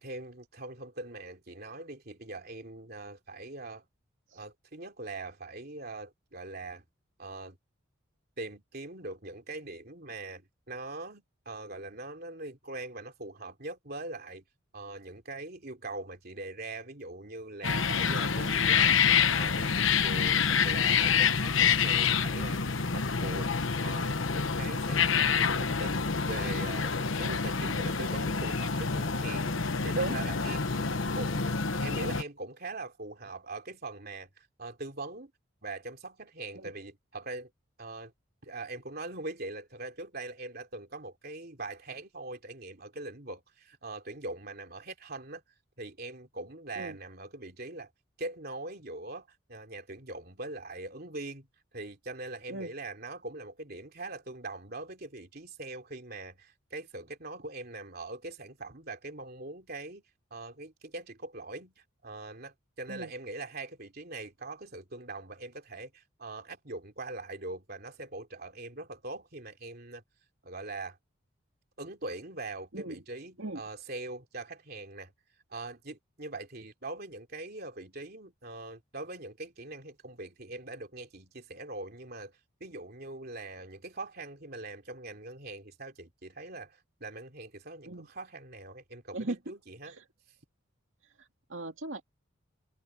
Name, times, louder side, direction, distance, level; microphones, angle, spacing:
voice 1, 0.0-3.8 4.3-6.8 7.2-7.6 8.4-14.4 14.7-18.9 19.3-22.6 22.9-30.8 31.1-35.3 35.6-37.5 37.8-38.1 38.4-45.4 45.8-47.9 48.2-51.5 51.7-60.0 60.3-61.7 62.0-70.0 70.4-71.0 71.8-75.1 75.5-89.9, right 2 dB, 45° right, 3.2 m, -42 dB
sound 1, 17.6-32.2, left 6 dB, 70° left, 1.1 m, -27 dB
voice 2, 91.2-92.0, right 2 dB, 70° right, 2.3 m, -37 dB
head